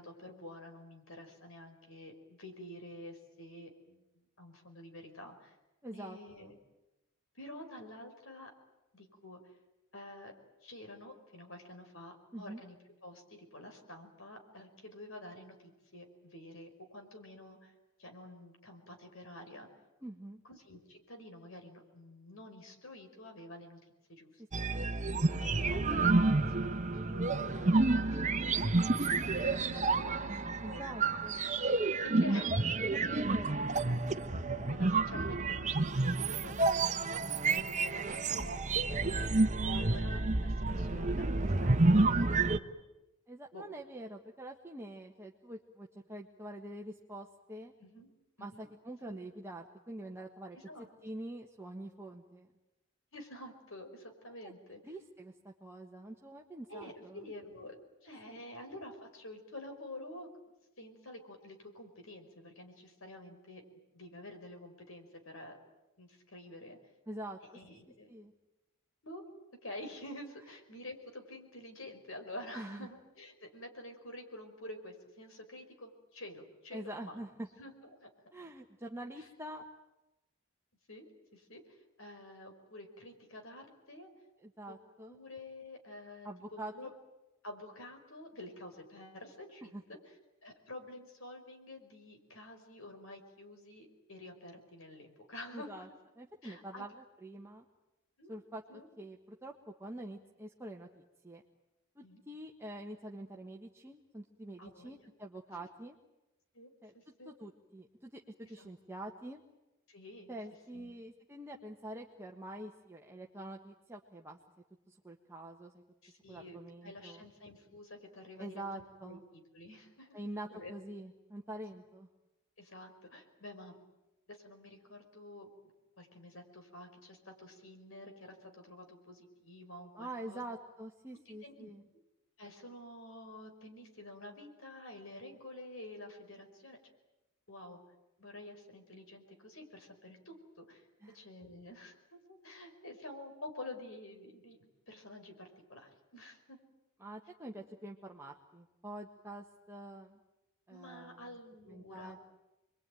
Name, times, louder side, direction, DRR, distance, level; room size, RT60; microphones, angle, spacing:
voice 1, 0.0-4.0 4.4-5.5 5.9-6.5 7.4-8.5 8.9-9.5 9.9-10.3 10.6-12.8 13.0-17.7 18.0-19.7 20.4-23.8 24.1-24.7 25.5-26.1 26.6-31.0 31.4-32.8 34.3-38.6 38.9-39.1 39.6-42.1 42.5-42.9 43.5-43.6 47.8-48.1 48.4-48.7 49.1-49.2 50.5-50.9 53.1-54.8 56.7-60.3 60.8-63.6 63.9-65.6 66.0-66.8 67.5-68.1 69.0-69.2 69.6-77.2 77.6-78.1 79.2-79.3 80.9-84.1 84.7-84.8 85.1-86.9 87.4-90.0 90.4-95.8 96.4-96.8 98.2-98.4 98.7-98.9 102.0-102.2 104.6-105.0 106.5-107.3 108.4-108.7 109.9-110.3 110.7-110.9 116.0-120.2 120.5-120.7 122.6-123.8 124.3-125.5 126.0-130.4 131.2-132.0 132.4-136.8 137.5-137.8 138.2-140.9 141.1-146.6 150.7-152.2, left 1 dB, 75° left, 4 dB, 5.1 m, -49 dB
voice 2, 5.8-6.6 12.3-12.6 20.0-20.4 30.3-31.4 32.9-33.7 43.3-47.7 48.4-50.6 51.0-52.5 54.4-54.5 54.8-57.2 58.3-58.4 67.1-67.4 68.1-68.3 72.5-72.9 76.7-77.5 78.3-79.6 84.4-85.2 86.2-86.9 89.6-89.8 95.5-95.9 96.2-97.7 98.3-98.6 99.0-101.4 101.9-106.0 106.8-106.9 107.2-108.2 108.5-109.4 110.3-114.4 114.9-115.8 116.3-117.2 118.4-119.2 120.1-122.1 130.0-131.8 141.0-141.1 147.0-150.2 150.7-151.3 151.7-152.2, right 1 dB, 10° right, 0 dB, 1.5 m, -46 dB
sound 1, 24.5-42.6, right 3 dB, 35° right, 1.0 m, -30 dB
27.5 x 22.5 x 9.3 m, 1.0 s
head